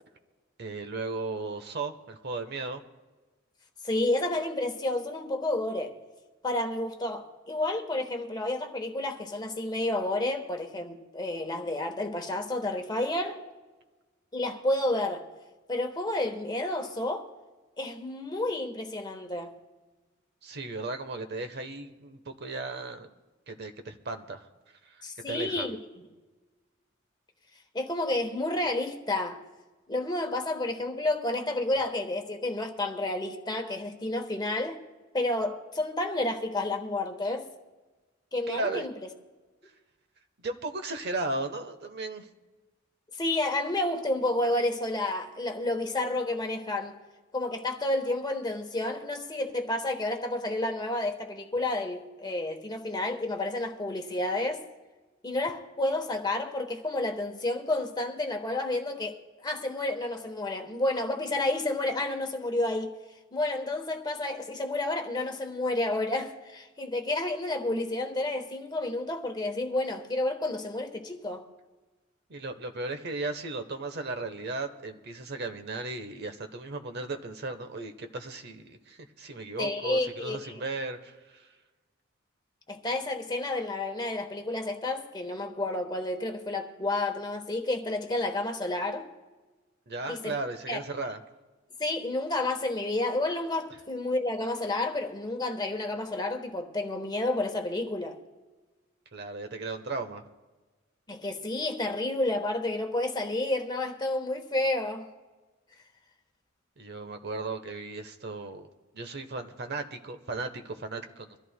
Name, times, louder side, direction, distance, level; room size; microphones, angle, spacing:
voice 1, 0.6-2.8 20.4-23.1 23.5-24.5 24.8-25.7 38.5-38.9 39.6-39.7 40.4-42.3 72.3-81.5 89.9-91.2 99.1-100.3 106.8-108.7 108.9-111.4, right 3 dB, 55° right, 1.0 m, -36 dB
voice 2, 3.8-6.0 6.4-13.4 14.3-15.3 15.7-17.3 17.8-19.6 25.0-25.8 27.7-29.4 29.9-34.8 35.1-37.5 38.3-38.9 43.2-47.0 47.3-54.6 55.2-62.9 63.3-71.4 79.6-80.6 82.7-89.1 90.1-90.3 90.7-90.8 91.8-98.2 101.1-105.1, left 2 dB, 20° left, 1.1 m, -30 dB
24.5 x 14.0 x 2.2 m
head